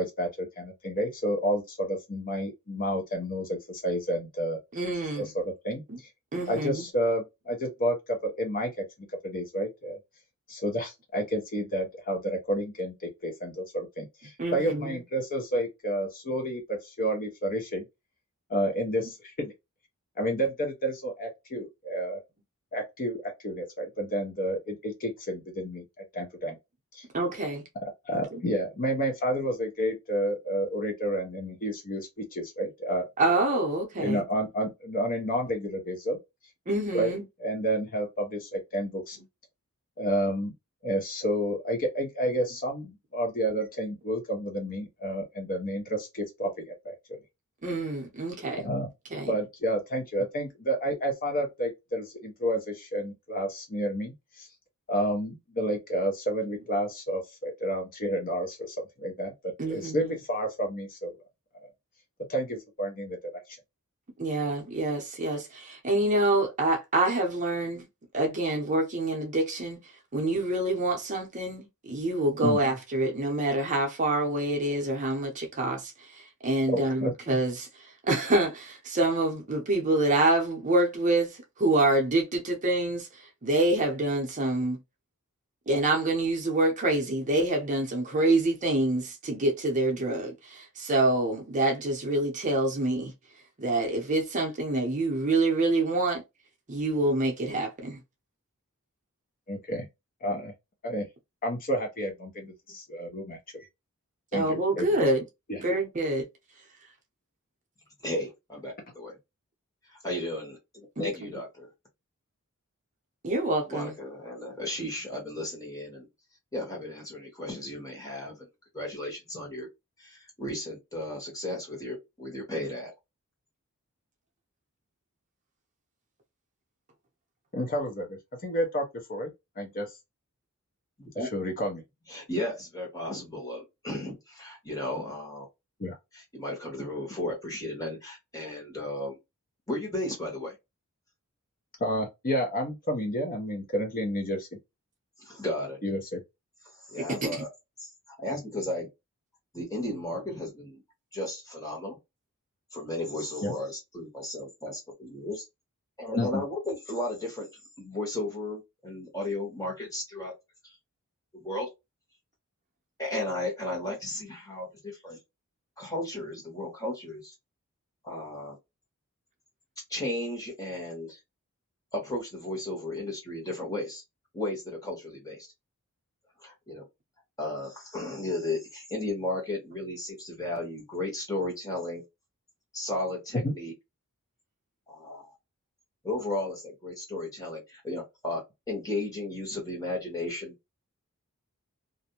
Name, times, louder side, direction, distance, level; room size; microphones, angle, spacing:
voice 1, 0.0-4.6 5.1-5.8 6.5-8.8 9.2-10.0 10.5-17.8 18.5-19.5 20.2-22.2 22.7-26.6 26.9-27.0 28.0-33.1 34.0-36.2 36.9-37.1 37.4-39.2 40.0-40.5 40.8-47.2 48.6-48.9 49.3-54.5 54.9-61.1 61.6-61.7 62.3-63.2 72.4-72.6 76.7-77.1 99.5-99.9 100.2-100.5 100.8-101.1 101.4-103.7 104.3-104.9 105.5-105.6 127.5-129.9 131.3-131.8 135.8-136.0 141.8-144.5 145.8-146.2 153.4-153.5 156.2-156.4 183.3-183.5, equal, 40° left, 0.7 m, -30 dB
voice 2, 4.7-5.3 5.9-6.0 6.3-6.9 14.4-15.0 27.1-27.6 28.1-28.4 33.2-34.2 36.7-37.2 47.6-48.7 49.1-49.3 59.6-60.2 64.2-67.8 68.1-69.8 70.1-77.7 78.0-84.8 85.7-93.1 93.6-96.2 96.7-98.0 104.3-105.2 105.6-106.3 111.0-111.3 113.2-113.9 147.0-147.4, right 2 dB, 35° right, 0.7 m, -27 dB
voice 3, 108.0-109.2 109.9-110.6 111.0-111.7 113.7-116.1 116.5-118.5 118.7-119.7 120.0-122.9 131.0-131.3 132.1-135.5 135.8-139.2 139.7-140.5 145.2-145.8 146.9-147.5 147.8-147.9 148.2-148.9 149.5-150.8 151.1-152.0 152.7-155.4 156.0-157.5 157.8-160.3 160.6-160.8 161.3-161.7 163.0-165.2 165.8-167.3 168.0-168.6 169.9-171.2 171.9-174.0 174.3-175.5 176.4-176.9 177.4-182.0 182.7-183.7 184.9-185.3 186.0-188.4 188.7-190.5, left 1 dB, 15° left, 1.1 m, -34 dB
2.4 x 2.1 x 2.8 m
head